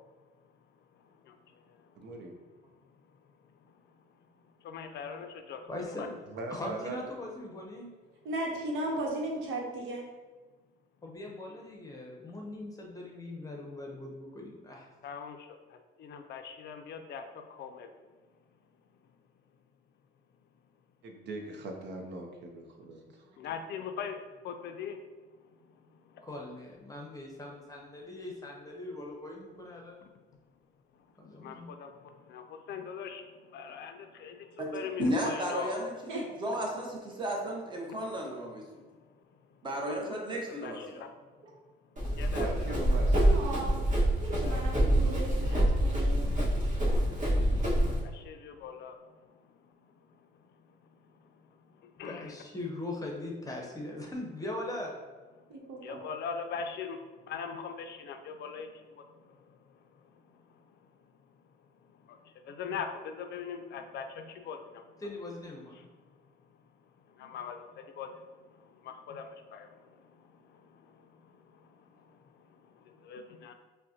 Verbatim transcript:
Good morning. شما این قراره شد جا وایسا خانم تینا تو بازی میکنی؟ نه تینا هم بازی نمیکرد دیگه. خب بیا بالا دیگه، ما نیم ساعت داریم این ور اون ور بازی میکنیم. تمام شد. پس اینم بشیرم بیاد ده تا کامل. یک دیگه خطرناکه به خودت. نصیر میخوای خود بدی؟ کاله من بیسم صندلی یه صندلی رو بالا پایین میکنه الان. من خودم خود حسین داداش برایندت خیلی سوپر میشه. نه برایندت که جا اصلا سکیسه اصلا امکان نداره رو بسید. برایند شاید نکس میده باشید. یه درکی رو برسید. بشیر رو بالا. بشیر رو خیلی ترسید ازن. بیا بالا. بیا بالا حالا بشیر منم میخوام بشینم. بیا بالا یکی بذار نه بذار ببینیم از بچه ها کی بازی نمون سلی بازی نمون نه محمد سلی بازی نمون من خودم بهش پیام بذار ببینم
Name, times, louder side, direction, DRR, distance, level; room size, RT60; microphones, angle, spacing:
voice 1, 2.0-2.3 6.3-7.0 21.0-23.4 42.4-43.8, right 2 dB, 60° right, 3 dB, 0.6 m, -41 dB
voice 2, 4.6-5.6 6.0-6.1 15.0-15.4 16.0-17.2 17.6-17.9 23.4-24.2 24.4-25.0 31.4-31.9 32.3-33.2 33.5-34.4 34.7-35.8 40.6-40.9 42.2-42.5 44.3-44.6 45.5-45.6 48.1-48.9 52.0-52.3 55.8-57.0 57.3-58.7 62.5-64.6 67.2-67.6 68.0-68.1 68.9-69.3 69.5-69.7 73.1-73.5, left 6 dB, 60° left, 6 dB, 0.4 m, -40 dB
voice 3, 5.7-6.2 6.5-7.9 11.0-14.9 26.2-30.1 31.2-31.7 52.0-54.9 65.0-65.9, left 2 dB, 15° left, -1 dB, 0.7 m, -40 dB
voice 4, 8.2-10.0 36.1-36.2 43.1-43.8 44.2-46.2 55.5-56.0, right 2 dB, 80° right, -1 dB, 0.9 m, -36 dB
voice 5, 35.0-38.6 39.6-41.0, equal, 25° right, 0 dB, 0.8 m, -34 dB
Run, 42.0-48.0, right 1 dB, 40° right, 1.4 m, -26 dB
5.1 x 2.1 x 2.8 m, 1.3 s
cardioid pair, 120°, 20 cm